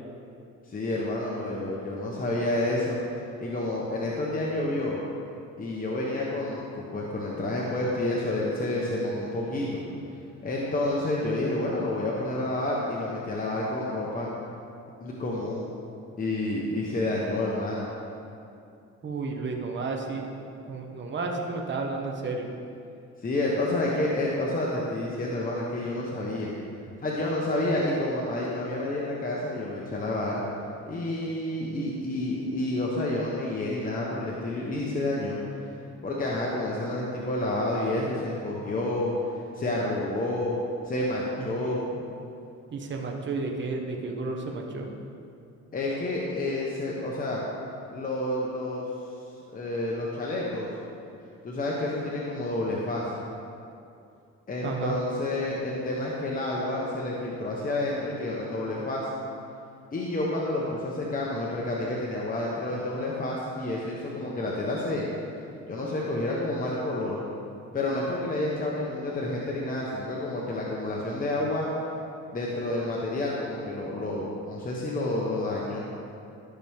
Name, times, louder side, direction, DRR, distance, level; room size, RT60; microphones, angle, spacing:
voice 1, 0.6-3.0 3.4-5.0 5.6-9.8 10.4-14.3 15.0-15.6 16.2-17.9 23.2-26.5 27.0-30.4 30.9-35.4 36.0-39.1 39.5-40.5 40.8-41.8 45.7-47.4 47.9-48.9 49.5-50.7 51.4-53.1 54.5-59.1 59.9-65.1 65.7-67.2 67.7-71.7 72.3-75.8, left 1 dB, 30° left, -4 dB, 1.1 m, -29 dB
voice 2, 19.0-20.3 20.7-22.5 41.4-42.0 42.7-44.9 54.6-55.0 74.8-75.2 75.6-75.7, right 3 dB, 40° right, 1 dB, 1.2 m, -32 dB
13.5 x 6.1 x 3.6 m, 2.6 s
cardioid pair, 115°, 29 cm